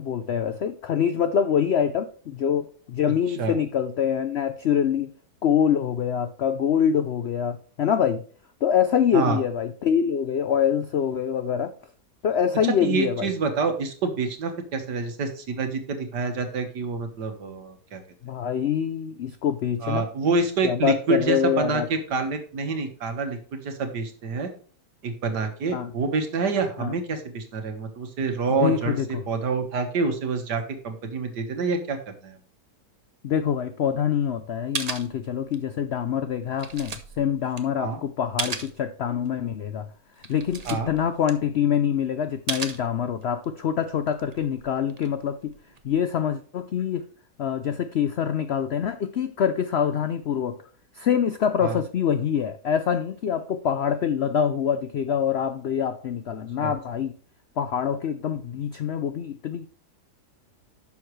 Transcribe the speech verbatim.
बोलते हैं वैसे। खनिज मतलब वही आइटम जो जमीन अच्छा। से निकलते हैं नेचुरली। कोल हो गया आपका, गोल्ड हो गया, है ना भाई। तो ऐसा ही ये भी है हाँ। भाई, तेल हो गए, ऑयल्स हो गए वगैरह। तो ऐसा अच्छा, ही तो ये भी ये है एक भाई। चीज बताओ, इसको बेचना फिर कैसे है? जैसे शिलाजीत का दिखाया जाता है कि वो मतलब अ, क्या कहते हैं, भाई इसको बेचना, अ, वो इसको क्या एक बात कर लिक्विड रहे जैसा हो यार बना आप। के काले, नहीं नहीं, काला लिक्विड जैसा बेचते हैं एक बना के, हाँ वो बेचना है या हाँ। हमें कैसे बेचना रहेगा? मतलब उसे रॉ देखो जड़ से देखो पौधा उठा के उसे बस जाके कंपनी में दे देना, या क्या करना है? देखो भाई, पौधा नहीं होता है ये, मान के चलो कि जैसे डामर देखा है आपने, सेम डामर हाँ आपको पहाड़ की चट्टानों में मिलेगा। लेकिन हाँ। इतना क्वांटिटी में नहीं मिलेगा जितना एक डामर होता है। आपको छोटा छोटा करके निकाल के, मतलब कि ये समझ लो कि अ, जैसे केसर निकालते हैं ना एक एक करके सावधानी पूर्वक, सेम इसका हाँ। प्रोसेस भी वही है। ऐसा नहीं कि आपको पहाड़ पे लदा हुआ दिखेगा और आप गए आपने निकाला, अच्छा ना अच्छा। भाई। पहाड़ों के एकदम बीच में, वो भी इतनी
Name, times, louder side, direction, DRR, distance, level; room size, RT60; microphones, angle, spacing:
voice 1, 0.0-5.1 5.4-8.2 8.6-11.7 12.2-13.3 18.2-20.1 20.6-21.9 25.7-25.9 26.8-26.9 28.6-29.2 33.2-39.9 40.3-45.5 45.8-47.1 47.4-50.6 50.9-57.1 57.6-59.7, left 8 dB, 75° left, 10 dB, 0.5 m, -25 dB
voice 2, 12.6-18.0 19.8-24.5 25.0-32.4 37.8-38.0 40.7-40.9 51.6-51.8 56.6-56.7, right 4 dB, 75° right, 6 dB, 2.0 m, -27 dB
sound 1, 34.4-34.5 34.7-35.8 36.1-38.8 39.3-39.4 39.8-39.9 40.1-41.9 42.5-43.4 43.9-46.1, right 5 dB, 35° right, 0.6 m, -35 dB
11.0 x 7.0 x 3.2 m, 0.43 s
omnidirectional pair, 1.8 m